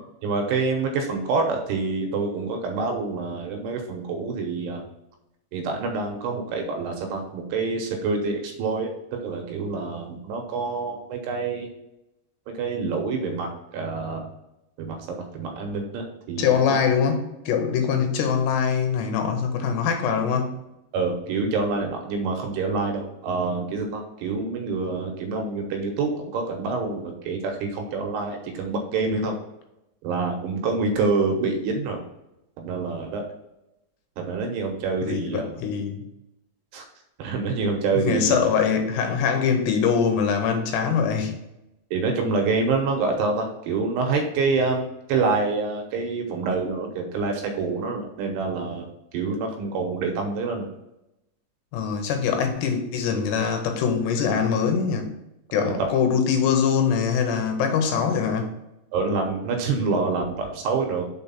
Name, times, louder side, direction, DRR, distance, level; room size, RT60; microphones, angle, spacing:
voice 1, 0.0-4.8 5.5-11.7 12.5-14.3 14.8-16.8 20.9-29.4 30.0-32.0 32.6-33.2 34.2-35.5 36.7-36.9 37.2-38.4 41.9-48.9 49.1-50.7 55.6-55.9 58.9-61.0, right 4 dB, 75° right, 3 dB, 2.8 m, -27 dB
voice 2, 16.4-17.2 17.5-20.5 35.0-36.0 38.0-41.4 51.7-55.1 55.5-58.5, left 6 dB, 80° left, 5 dB, 2.9 m, -23 dB
6.0 x 4.6 x 5.6 m, 0.90 s
omnidirectional pair, 5.1 m